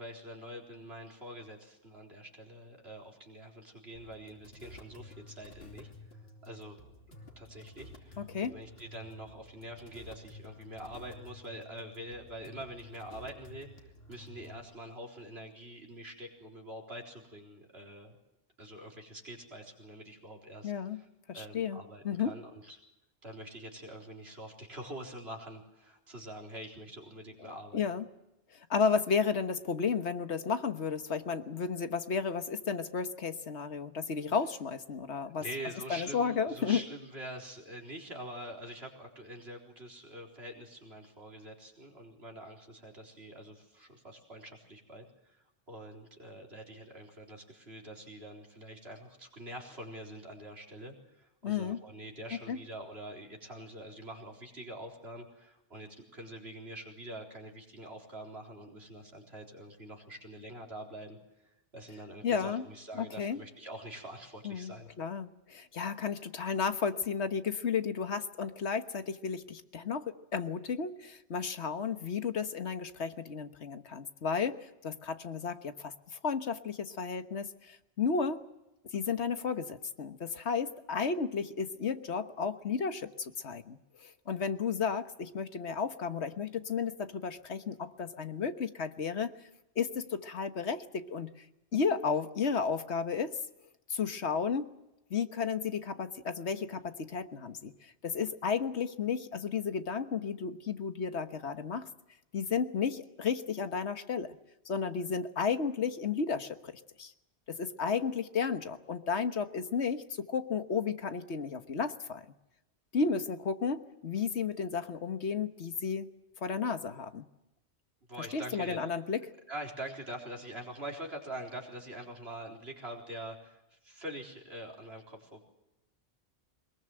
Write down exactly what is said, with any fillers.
weil ich so der Neue bin, meinen Vorgesetzten an der Stelle, äh, auf die Nerven zu gehen, weil die investieren schon so viel Zeit in mich. Also, tatsächlich. Und Okay. wenn ich denen dann noch auf die Nerven gehe, dass ich irgendwie mehr arbeiten muss, weil äh, weil weil immer wenn ich mehr arbeiten will, müssen die erst mal 'n Haufen Energie in mich stecken, um mir überhaupt beizubringen äh, also irgendwelche Skills beizubringen, damit ich überhaupt erst, Ja, ähm, verstehe. arbeiten kann. Mhm. Und da möchte ich jetzt hier irgendwie nicht so auf dicke Hose machen, zu sagen: „Hey, ich möchte unbedingt mehr arbeiten.“ Ja. Aber was wäre denn das Problem, wenn du das machen würdest? Weil ich meine, würden sie was wäre was ist denn das Worst-Case-Szenario? Dass sie dich rausschmeißen oder was Ne, was ist so deine schlimm Sorge? so schlimm wär's, äh, nicht, aber also, ich habe aktuell 'n sehr gutes, äh, Verhältnis zu meinen Vorgesetzten und meine Angst ist halt, dass sie also f schon fast freundschaftlich bald. Und, äh, da hätte ich halt irgendwann das Gefühl, dass sie dann vielleicht einfach zu genervt von mir sind an der Stelle und sagen: Mhm. „Oh ne, der schon Okay. wieder“ oder jetzt haben sie also, die machen auch wichtige Aufgaben und jetzt m können sie wegen mir schon wieder keine wichtigen Aufgaben machen und müssen das dann teils irgendwie noch 'ne Stunde länger da bleiben. Das sind dann irgendwie Ja, Sachen, wo ich sage, dafür okay. möchte ich auch nicht verantwortlich Mhm, sein. klar. Ja, kann ich total nachvollziehen, da die Gefühle, die du hast. Und gleichzeitig will ich dich dennoch ermutigen, mal schauen, wie du das in ein Gespräch mit ihnen bringen kannst. Weil du hast grad schon gesagt, ihr habt fast 'n freundschaftliches Verhältnis, nur sie sind deine Vorgesetzten. Das heißt, eigentlich ist ihr Job auch Leadership zu zeigen. Und wenn du sagst: „Ich möchte mehr Aufgaben oder ich möchte zumindest da drüber sprechen, ob das eine Möglichkeit wäre“, ist es total berechtigt. Und ihr Auf ihre Aufgabe ist, zu schauen, wie können sie die Kapazi also, welche Kapazitäten haben sie? Das ist eigentlich nicht also, diese Gedanken, die du die du dir da gerade machst, die sind nicht richtig an deiner Stelle, sondern die sind eigentlich im Leadership richtig. Das ist eigentlich deren Job. Und dein Job ist nicht zu gucken: „Oh, wie kann ich denen nicht auf die Last fallen?“ Die müssen gucken, wie sie mit den Sachen umgehen, die sie vor der Nase haben. Boah, ich Verstehst du mal danke den dir. anderen Blick? Ja, ich danke dir dafür, dass ich einfach mal ich wollte grad sagen, dafür, dass ich einfach mal 'n Blick habe, der völlig, äh, an meinem Kopf vor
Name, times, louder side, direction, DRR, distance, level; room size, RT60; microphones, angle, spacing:
voice 1, 0.0-5.9 6.4-6.8 7.4-18.2 18.6-21.1 21.3-22.8 23.2-27.9 35.4-45.4 45.7-61.2 61.7-64.9 118.1-118.8 119.5-125.4, right 1 dB, 65° right, 0 dB, 4.4 m, -45 dB
sound 1, 3.9-14.6, left 2 dB, 65° left, 3.2 m, -52 dB
voice 2, 8.2-8.6 20.6-21.0 21.3-22.4 27.7-28.0 28.7-35.4 35.9-36.8 51.4-51.8 52.5-52.6 62.2-62.6 62.9-63.4 64.4-78.4 78.9-89.3 89.7-91.3 91.7-93.4 93.9-94.7 95.1-101.9 102.3-104.4 104.7-106.7 107.0-107.1 107.5-112.2 112.9-116.1 116.4-117.3 118.2-119.2, left 6 dB, 85° left, 9 dB, 1.6 m, -33 dB
23.0 x 21.0 x 7.8 m, 0.92 s
omnidirectional pair, 1.1 m